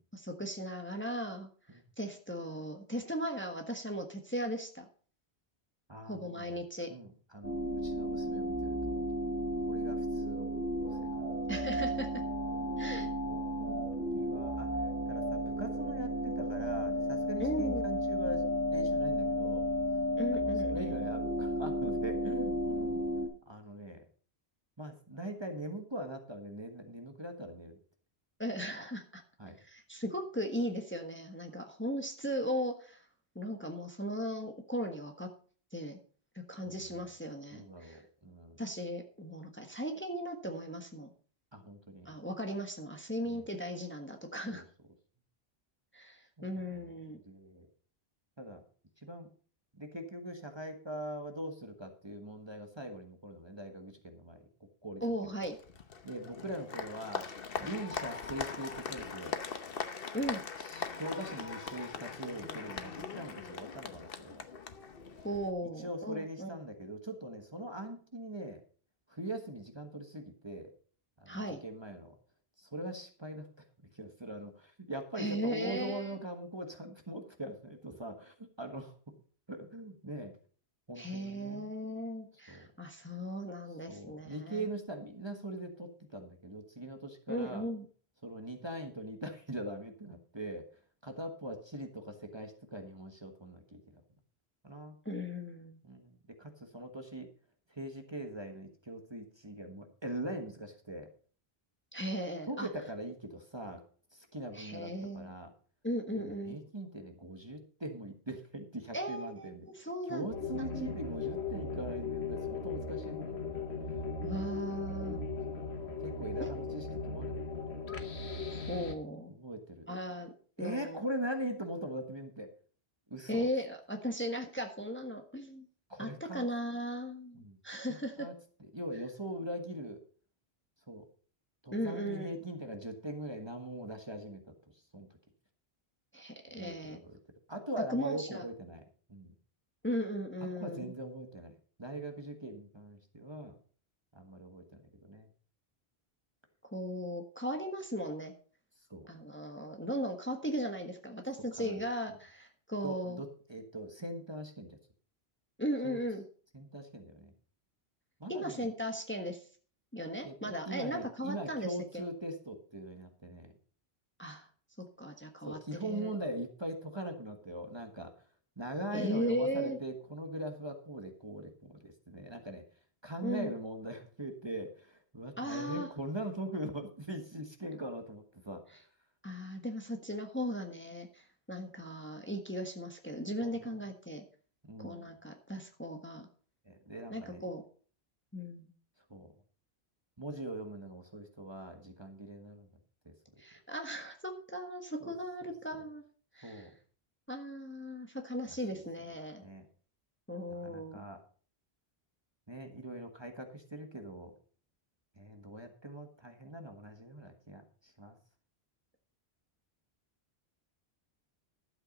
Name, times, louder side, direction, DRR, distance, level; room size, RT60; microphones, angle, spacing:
voice 1, 0.1-1.5 2.0-4.9 6.1-6.9 11.5-12.1 12.8-13.1 17.4-17.9 20.2-21.1 28.4-29.2 29.6-33.0 33.3-35.3 35.7-36.0 36.3-38.0 38.6-41.1 42.0-44.6 45.9-47.2 55.0-55.6 60.1-60.4 65.2-66.5 71.3-71.6 75.2-76.1 81.0-84.7 87.3-87.8 95.0-95.8 101.9-102.7 104.5-105.3 105.8-106.6 108.9-110.3 110.7-110.9 114.2-115.2 116.4-116.5 118.5-119.3 119.9-120.3 120.6-121.0 123.3-125.7 126.0-128.3 131.7-132.4 136.1-137.0 137.9-138.4 139.8-140.8 146.7-148.3 149.1-153.2 155.6-156.2 158.3-159.4 159.9-161.7 161.9-162.0 164.2-164.5 164.8-166.1 168.9-169.8 173.2-173.5 175.4-175.9 179.2-181.2 181.5-184.2 184.8-186.2 187.1-187.6 188.3-188.7 193.4-196.0 196.3-196.7 197.3-199.4 200.3-201.0, equal, 10° left, 4 dB, 1.3 m, -37 dB
voice 2, 5.9-6.6 6.9-9.0 9.7-11.4 12.6-14.7 15.1-19.7 20.3-23.0 23.5-24.0 24.8-27.8 29.4-29.6 36.6-36.9 37.5-38.6 41.5-42.1 43.3-43.4 44.5-44.6 46.4-46.9 47.2-47.7 48.4-48.6 49.0-49.3 49.7-54.4 54.8-55.0 56.0-57.3 57.6-59.4 60.6-64.4 65.8-68.6 69.1-70.7 71.2-72.1 72.6-73.5 73.9-78.9 79.5-80.3 80.9-81.7 82.5-82.7 83.9-87.7 88.2-90.6 91.0-93.8 94.6-94.9 95.8-97.3 97.7-101.1 102.5-103.8 104.1-105.5 106.1-113.7 115.5-115.7 116.0-117.8 119.3-119.9 120.6-122.5 123.1-123.5 125.9-126.4 127.3-127.6 127.9-128.3 128.6-130.0 130.9-131.1 131.6-134.4 134.9-135.1 136.6-137.2 137.5-139.3 140.4-141.5 141.8-143.6 144.1-145.3 148.9-149.1 151.6-151.8 152.8-154.8 155.8-156.0 156.5-157.3 158.2-158.7 160.2-160.3 160.7-163.5 165.4-168.1 168.6-172.6 173.0-178.8 183.4-183.8 184.7-185.0 186.7-187.4 189.1-189.3 190.2-192.7 193.0-193.1 195.0-195.1 196.4-196.7 199.4-199.7 200.5-201.2 202.5-204.3 205.2-208.2, right 1 dB, 25° right, 4 dB, 1.4 m, -42 dB
sound 1, 7.4-23.3, equal, 45° left, 3.6 m, -33 dB
Applause, 55.4-65.5, left 5 dB, 65° left, 1.1 m, -41 dB
sound 2, 110.3-118.9, left 4 dB, 90° left, 1.5 m, -38 dB
12.0 x 8.0 x 5.3 m, 0.43 s
omnidirectional pair, 1.1 m